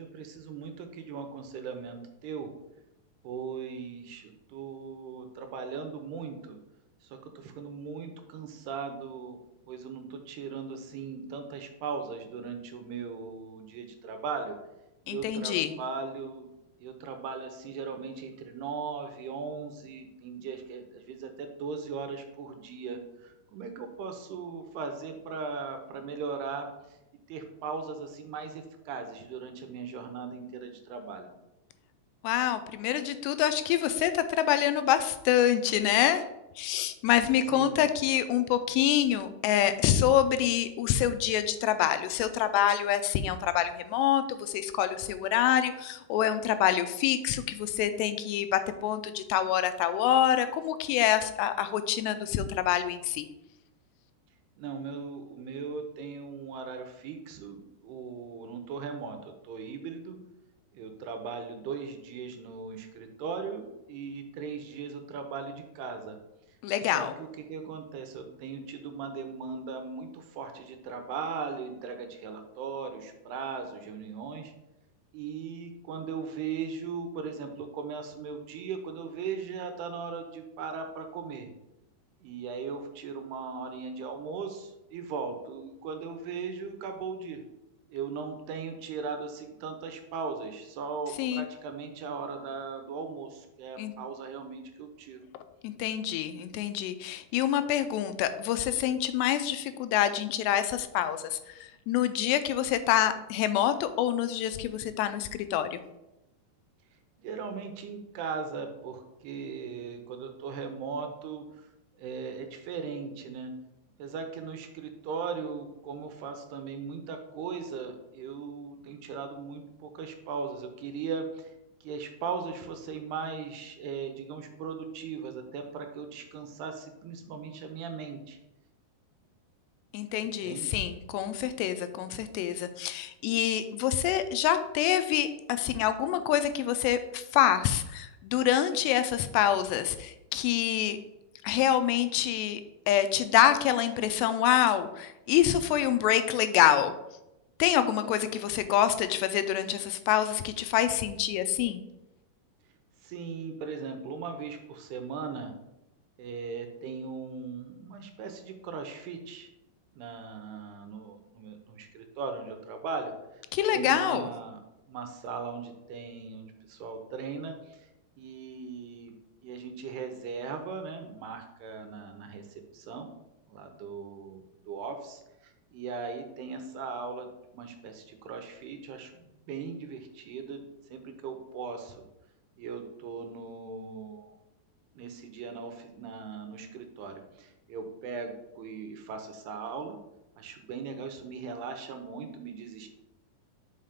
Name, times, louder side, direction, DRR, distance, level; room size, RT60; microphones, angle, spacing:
voice 1, 0.0-2.5 3.2-6.6 7.0-9.4 9.7-14.6 15.0-16.5 16.8-26.7 27.3-31.3 37.5-37.8 54.6-60.2 60.7-66.2 66.8-74.5 75.1-81.5 82.2-87.4 87.9-95.2 107.2-111.4 112.0-113.5 114.0-121.5 121.8-128.4 130.4-130.8 153.0-155.5 156.2-159.5 159.9-163.4 163.7-164.6 164.9-167.9 168.2-169.1 169.4-172.5 172.7-173.1 173.5-180.6 180.9-182.0 182.6-184.4 185.0-190.0 190.4-192.9, right 5 dB, 80° right, 6 dB, 2.8 m, -38 dB
voice 2, 15.1-15.7 32.2-36.2 36.6-53.3 66.6-67.1 91.2-91.5 93.8-93.9 95.6-105.8 129.9-141.0 141.4-142.6 142.9-146.9 147.6-151.8 163.5-164.3, left 11 dB, 90° left, 11 dB, 2.7 m, -26 dB
5.7 x 5.7 x 5.0 m, 0.93 s
omnidirectional pair, 4.8 m